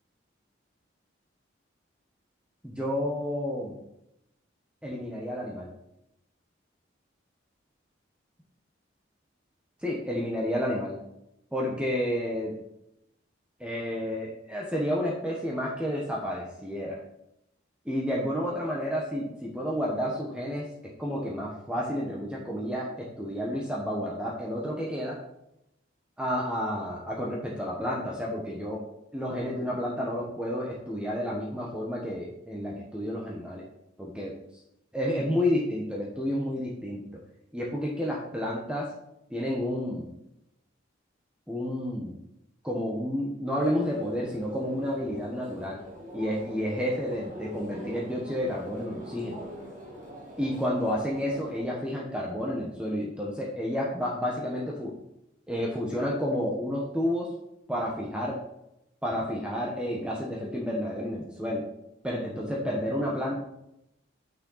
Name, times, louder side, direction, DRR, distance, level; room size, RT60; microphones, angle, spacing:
voice 1, 2.6-3.7 4.8-5.7 9.8-11.0 11.5-12.6 13.6-17.0 17.8-25.2 26.2-28.8 29.1-33.6 34.0-34.3 34.9-37.2 37.5-38.9 39.3-40.1 41.5-42.2 42.6-45.8 46.1-49.4 50.4-54.9 55.5-57.3 57.7-58.4 59.0-61.6 62.0-63.4, equal, 5° right, -4 dB, 1.1 m, -30 dB
sound 1, 43.6-51.6, equal, 45° right, 2.7 m, -44 dB
8.8 x 6.5 x 4.0 m, 0.83 s
head